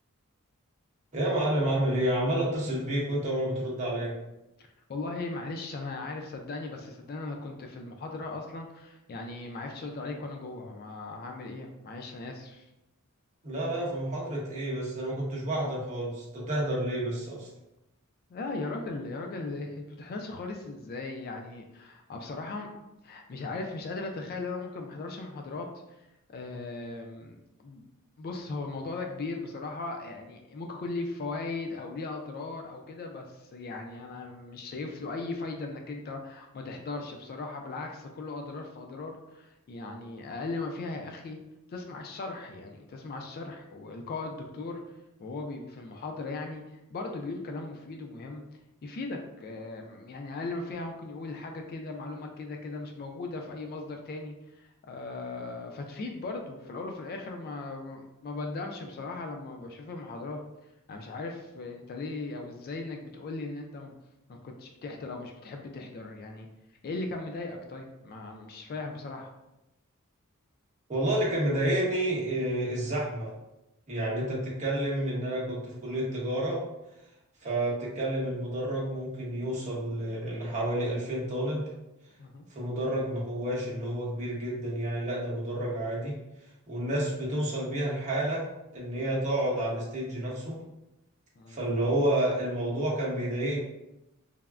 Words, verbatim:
يا معلم، عامل ايه؟ عمال اتصل بيك وانت اول ما بترد عليا. والله معلش، انا عارف صدقني، بس صدقني انا كنت في المحاضره اصلا. يعني ما عرفتش ارد عليك وانا جوه. ما هعمل ايه؟ معلش انا اسف. لا لا، في محاضرة ايه؟ بس انا ما كنتش بحضر خالص. انت بتحضر ليه بس اصلا؟ لا يا راجل يا راجل، انت بتحضرش خالص ازاي يعني؟ أه بصراحه مش عارف، مش قادر اتخيل ان انا ممكن ما احضرش المحاضرات. أم، بص، هو الموضوع ده كبير بصراحه، يعني ممكن يكون ليه فوائد او ليه اضرار او كده، بس يعني انا مش شايف له اي فايده انك انت ما تحضرش. بصراحه بالعكس، كله اضرار في اضرار. يعني اقل ما فيها يا اخي تسمع الشرح، يعني تسمع الشرح والقاء الدكتور وهو بي في المحاضره، يعني برضه بيقول كلام مفيد ومهم يفيدك. آم، يعني أقل ما فيها ممكن يقول حاجة كده، معلومة كده كده مش موجودة في أي مصدر تاني. آه، فتفيد برضو في الأول وفي الآخر. ما ما بندمش بصراحة لما بشوف المحاضرات. أنا مش عارف أنت ليه أو إزاي إنك بتقولي إن أنت م- ما كنتش بتحضر أو مش بتحب تحضر يعني. إيه اللي كان مضايقك؟ طيب ما مش فاهم بصراحة. والله اللي كان مضايقني آه، الزحمة. يعني انت بتتكلم ان انا كنت في كلية تجارة، فبتتكلم المدرج ممكن يوصل ل- لحوالي ألفين طالب. مهم. في مدرج ما هواش اللي هو كبير جدا، يعني لا ده مدرج عادي. والناس بتوصل بيها الحالة ان هي تقعد على الستيج نفسه. مم. فاللي هو الموضوع كان بيضايقني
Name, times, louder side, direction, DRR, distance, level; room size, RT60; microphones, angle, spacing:
voice 1, 1.1-4.1 13.4-17.5 70.9-73.3 73.9-76.6 77.4-81.7 82.5-86.2 86.7-88.5 88.7-90.6 91.5-93.6, right 1 dB, 35° right, -5 dB, 0.8 m, -30 dB
voice 2, 4.6-12.7 18.3-22.7 23.0-26.0 26.3-27.8 28.2-41.4 41.7-44.8 45.2-48.4 48.8-60.4 60.9-63.9 64.3-66.5 66.8-69.3 82.2-82.5 91.4-91.6, left 3 dB, 45° left, 3 dB, 0.3 m, -38 dB
3.3 x 2.1 x 2.3 m, 0.92 s
head